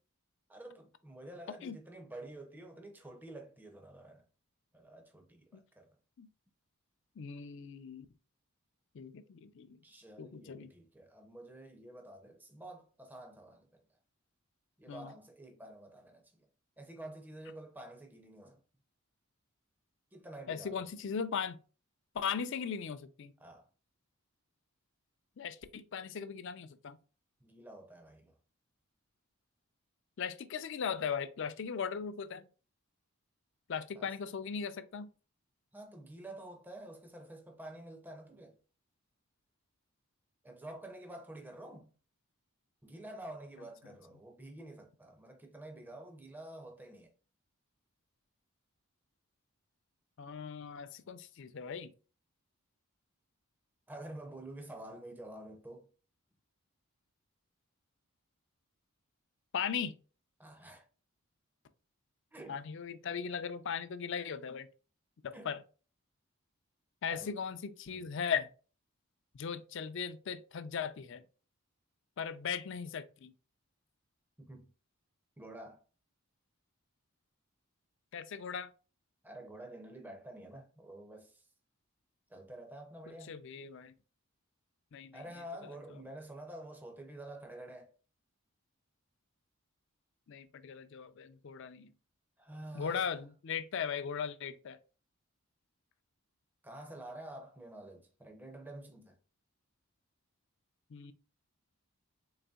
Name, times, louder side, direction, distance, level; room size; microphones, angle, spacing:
voice 1, 0.5-4.3 4.7-6.0 9.8-13.8 14.8-16.5 16.8-18.6 20.1-20.9 23.4-23.7 27.4-28.3 33.9-34.1 35.7-38.6 40.4-41.9 42.8-47.1 53.9-55.9 60.4-60.9 62.3-62.6 65.3-65.5 67.1-67.4 67.9-68.1 74.4-74.7 75.4-75.8 79.2-81.5 82.3-83.4 85.1-87.9 92.4-93.1 96.6-99.2, right 1 dB, 10° right, 0.5 m, -49 dB
voice 2, 7.2-8.1 8.9-9.8 10.2-10.7 14.9-15.1 20.5-21.6 22.1-23.3 25.4-27.0 30.2-32.5 33.7-35.1 50.2-51.9 59.5-60.0 62.5-64.7 65.2-65.6 67.0-68.5 69.3-71.2 72.2-73.3 78.1-78.7 83.1-83.9 84.9-85.2 90.3-91.9 92.7-94.8 100.9-101.1, left 6 dB, 55° left, 0.4 m, -38 dB
4.0 x 3.3 x 2.3 m
head